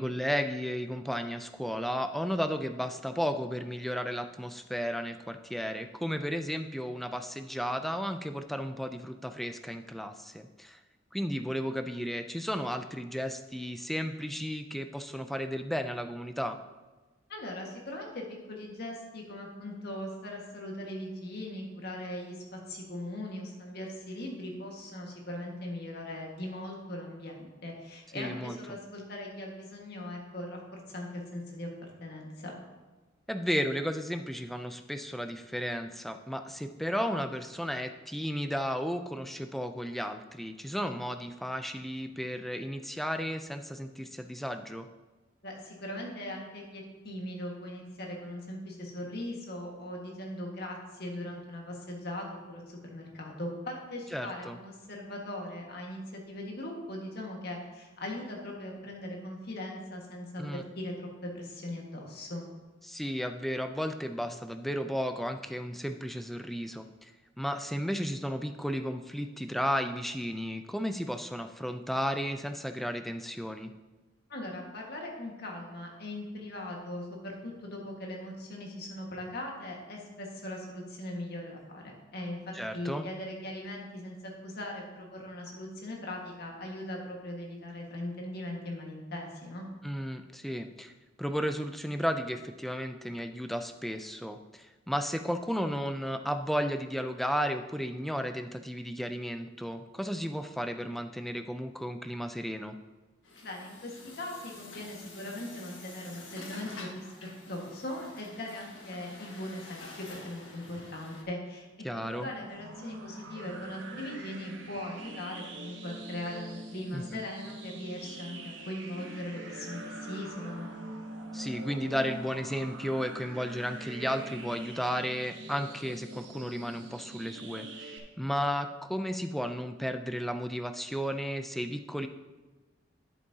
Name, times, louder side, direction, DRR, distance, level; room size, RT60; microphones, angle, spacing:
voice 1, 0.0-10.8 11.1-16.6 28.1-28.8 33.3-44.9 54.1-54.6 60.4-60.6 62.8-67.1 67.4-73.7 82.5-83.1 89.8-90.9 91.2-102.8 111.8-112.3 116.9-117.2 121.3-132.1, equal, ahead, 7 dB, 0.4 m, -34 dB
voice 2, 17.3-31.7 32.0-32.5 45.4-62.5 74.3-82.4 82.7-89.7 103.4-107.1 107.5-111.7 112.0-120.7, left 1 dB, 55° left, 0 dB, 1.7 m, -40 dB
Truck, 103.2-111.2, left 2 dB, 80° left, 1.6 m, -48 dB
sound 1, 112.0-128.0, right 2 dB, 75° right, 1.2 m, -44 dB
10.5 x 8.2 x 2.8 m, 1.3 s
head